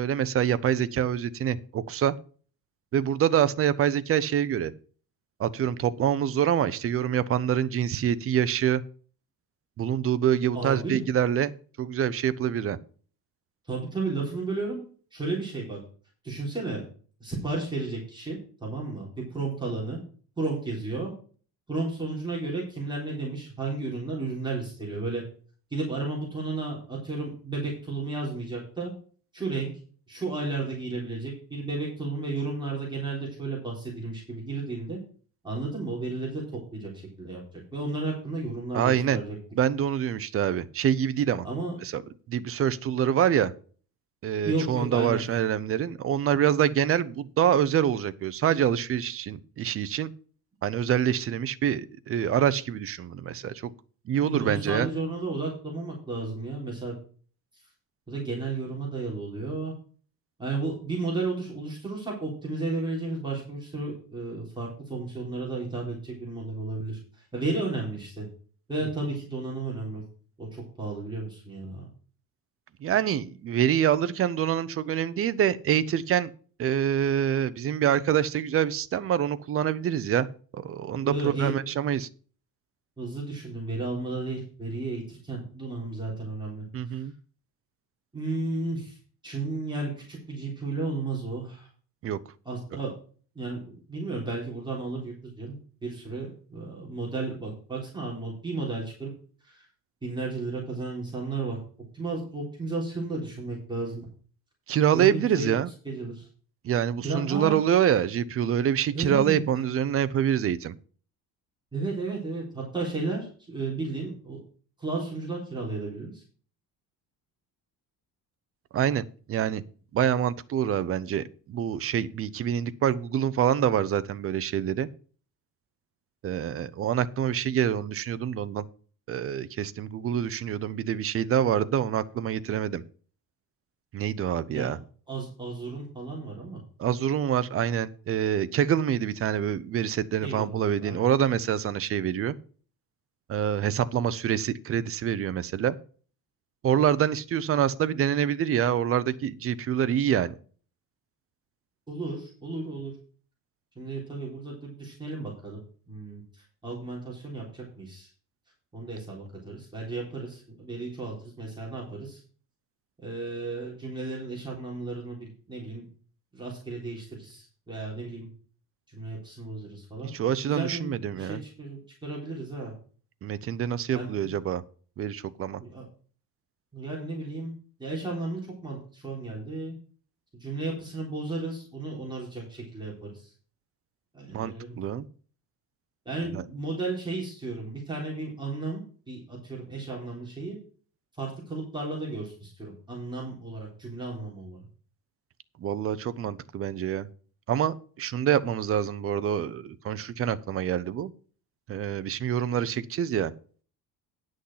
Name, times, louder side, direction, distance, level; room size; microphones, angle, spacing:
voice 1, 0.0-2.1 2.9-4.7 5.4-8.8 9.8-11.5 11.8-12.8 38.7-39.2 39.6-41.5 41.8-42.0 42.3-43.5 44.2-50.1 50.6-53.7 54.1-54.9 72.8-76.3 76.6-80.3 80.5-82.1 86.7-87.1 92.0-92.2 104.7-105.7 106.6-110.7 118.7-119.6 119.9-124.9 126.2-128.6 129.1-132.8 133.9-134.8 136.8-142.3 143.3-145.8 146.6-150.4 170.0-171.4 173.2-174.6 175.0-175.6 184.3-185.1 186.3-186.4 195.6-197.1 197.5-201.1 201.7-203.3, right 9 dB, 35° right, 0.6 m, -26 dB
voice 2, 10.5-11.0 13.7-14.8 15.1-15.8 16.2-16.8 17.2-20.0 20.4-21.1 21.7-25.2 25.7-28.9 29.3-29.7 30.1-35.0 35.4-36.9 37.2-39.4 41.4-41.8 44.4-45.2 54.2-57.0 58.1-59.7 60.4-68.3 68.7-70.0 70.4-71.9 81.0-81.7 83.0-87.1 88.1-89.0 89.2-91.7 92.5-92.9 93.4-99.1 99.4-99.7 100.0-101.6 101.9-104.1 104.9-105.5 105.9-106.3 107.0-107.6 108.9-109.4 111.7-114.4 114.8-116.2 134.5-134.7 135.1-136.6 140.2-141.0 151.9-152.9 153.8-155.6 155.9-158.1 158.7-162.2 163.0-165.9 166.3-168.3 168.9-170.1 170.5-172.7 173.9-174.3 175.6-175.8 176.7-177.5 177.8-179.8 180.3-183.3 184.1-184.8 186.1-190.6 191.2-194.6, right 3 dB, 10° right, 3.6 m, -33 dB
10.0 x 6.4 x 5.5 m
cardioid pair, 160°, 39 cm